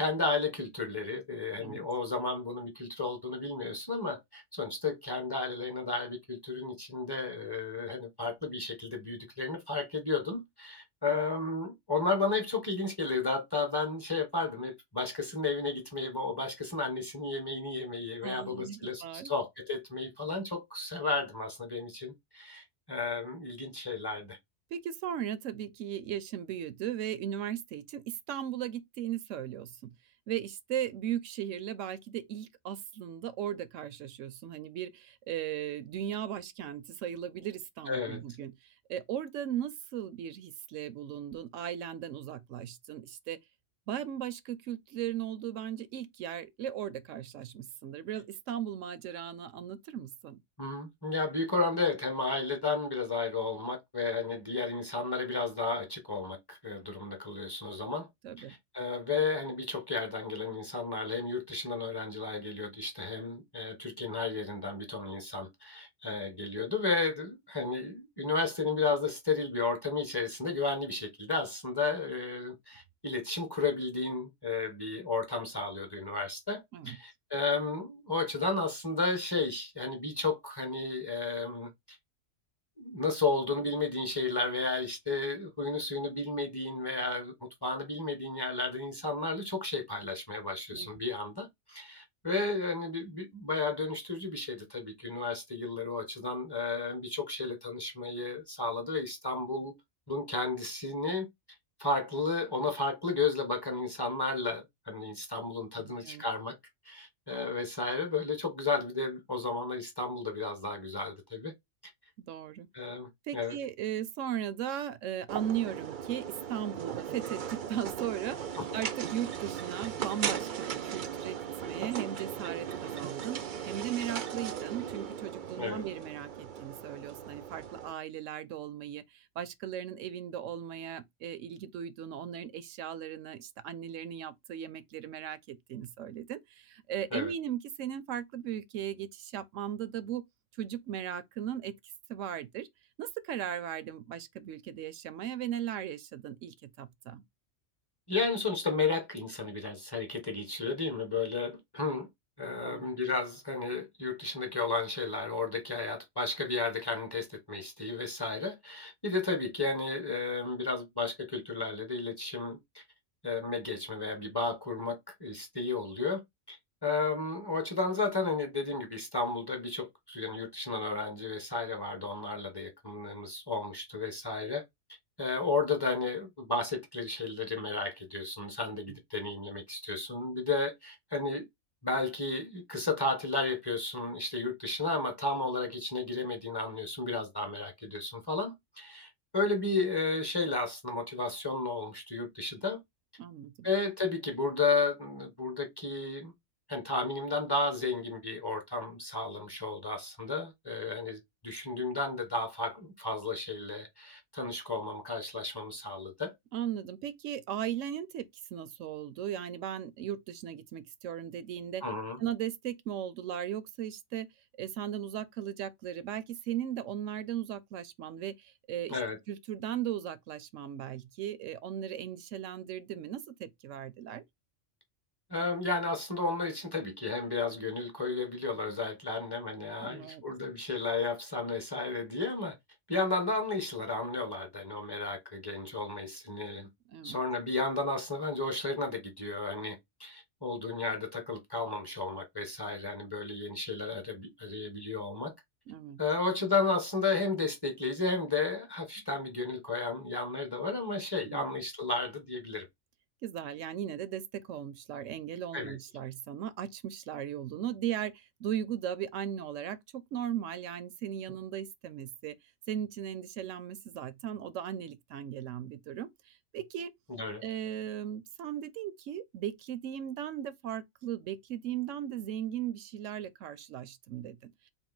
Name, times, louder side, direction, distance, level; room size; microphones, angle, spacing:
voice 1, 0.0-24.4 37.9-38.2 50.6-58.1 58.4-82.0 82.8-87.3 87.6-99.7 100.1-101.3 101.8-106.6 106.8-111.5 112.7-113.6 118.6-118.8 125.6-125.8 137.1-137.3 148.1-152.1 152.4-162.8 163.2-166.2 166.5-174.6 175.2-181.5 181.8-192.8 193.6-196.3 196.7-206.3 211.8-212.2 218.9-219.2 225.3-232.5 232.9-236.7 237.0-245.3 246.0-252.7 255.5-255.8 267.1-267.4, left 3 dB, 20° left, 0.8 m, -33 dB
voice 2, 18.2-19.3 24.7-29.9 30.3-38.5 38.9-43.4 43.9-50.4 58.2-58.6 76.7-77.0 90.7-90.9 105.8-106.2 112.3-112.7 113.3-123.4 123.6-140.2 140.6-141.8 142.1-142.7 143.0-147.2 152.6-152.9 178.9-179.0 193.2-193.7 206.5-211.8 212.2-214.3 214.6-219.0 219.3-224.2 229.8-230.2 236.9-237.2 245.7-246.0 251.2-251.5 253.2-262.4 262.7-266.9 267.4-274.7, right 10 dB, 85° right, 1.0 m, -37 dB
sound 1, 115.3-127.9, right 8 dB, 60° right, 0.5 m, -37 dB
3.6 x 2.6 x 3.8 m
omnidirectional pair, 1.3 m